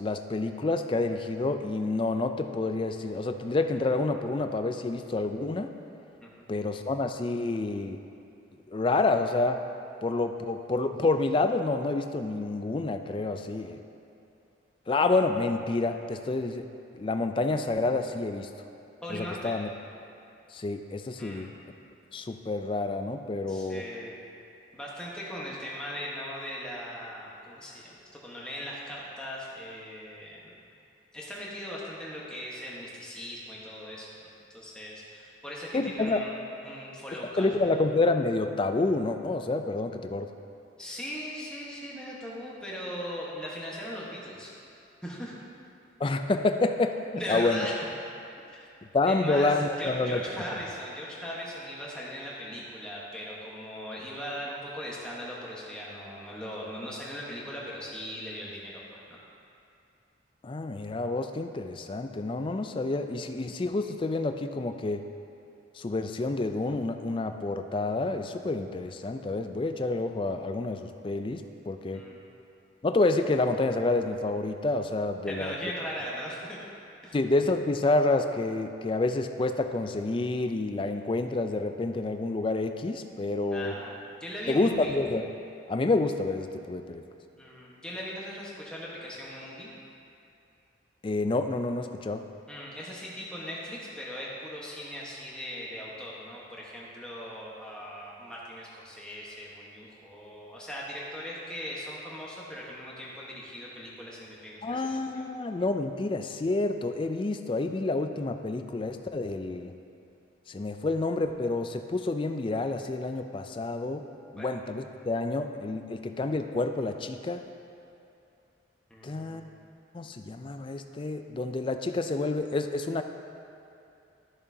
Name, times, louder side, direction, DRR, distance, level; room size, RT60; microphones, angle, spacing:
voice 1, 0.0-5.7 6.5-8.0 8.7-9.6 10.0-13.8 14.9-16.6 16.9-18.5 19.1-19.7 20.5-21.5 22.1-23.8 35.7-36.2 37.2-40.3 46.0-47.7 48.9-50.2 60.4-65.0 65.7-72.0 72.8-75.5 77.1-83.8 84.5-85.2 85.7-87.0 91.0-92.2 104.6-109.7 110.5-114.0 114.3-117.4 119.0-119.4 119.9-123.0, left 2 dB, 25° left, 7 dB, 0.3 m, -28 dB
voice 2, 19.0-19.6 21.2-21.5 23.5-24.2 24.7-28.0 28.2-30.5 31.1-34.3 34.5-36.3 36.6-37.7 40.8-44.5 45.0-45.3 47.2-47.7 48.5-48.7 49.1-59.0 71.9-72.2 75.2-76.6 77.0-77.2 83.5-84.9 87.4-89.7 92.5-105.2 114.4-114.5 118.9-119.4, equal, 5° left, -5 dB, 1.1 m, -39 dB
12.5 x 6.8 x 2.7 m, 2.7 s
head